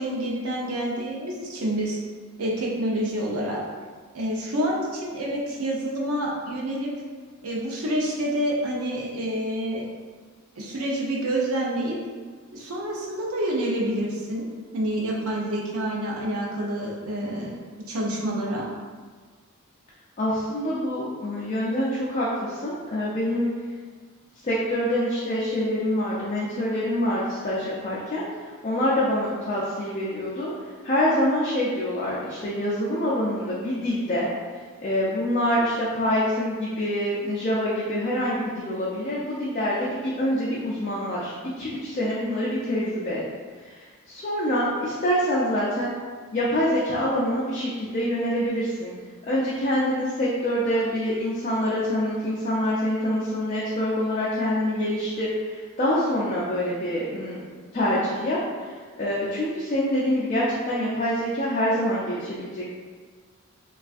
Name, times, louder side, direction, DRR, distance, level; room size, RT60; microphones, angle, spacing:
voice 1, 0.0-2.0 2.4-3.6 4.1-6.9 7.4-9.9 10.6-12.0 12.5-14.5 14.7-17.6 17.9-18.7, right 1 dB, 80° right, -3 dB, 0.6 m, -28 dB
voice 2, 20.2-23.5 24.4-30.5 30.8-34.3 34.8-43.2 43.6-45.9 46.3-48.9 49.3-57.5 57.7-62.7, equal, 35° left, -7 dB, 0.4 m, -26 dB
3.4 x 2.3 x 2.4 m, 1.5 s
head